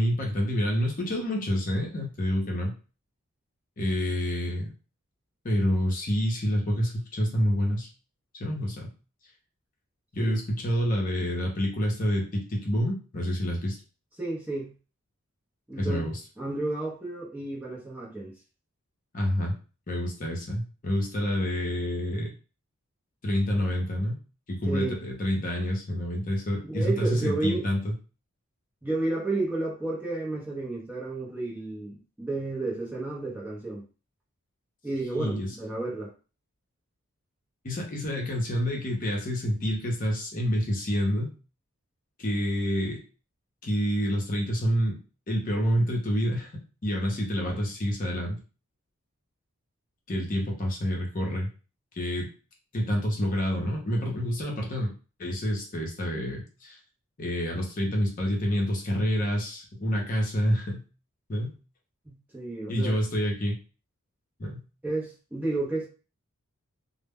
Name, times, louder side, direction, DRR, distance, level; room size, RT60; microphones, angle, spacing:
voice 1, 0.0-2.7 3.8-4.7 5.4-7.9 8.3-8.9 10.1-13.8 15.8-16.2 19.1-19.5 19.9-22.3 23.2-24.2 24.5-27.9 35.2-35.5 37.6-41.3 42.2-43.0 43.6-45.0 45.3-48.4 50.1-51.5 51.9-52.3 52.7-54.9 55.2-56.8 57.2-60.8 61.3-61.6 62.7-63.6 64.4-64.6, equal, 40° left, 0 dB, 0.6 m, -28 dB
voice 2, 14.2-14.7 15.7-16.1 16.4-18.3 24.7-25.0 26.6-27.7 28.8-33.8 34.8-36.1 62.1-63.0 64.8-65.9, right 2 dB, 10° right, -3 dB, 0.5 m, -31 dB
2.1 x 2.0 x 3.4 m, 0.34 s
head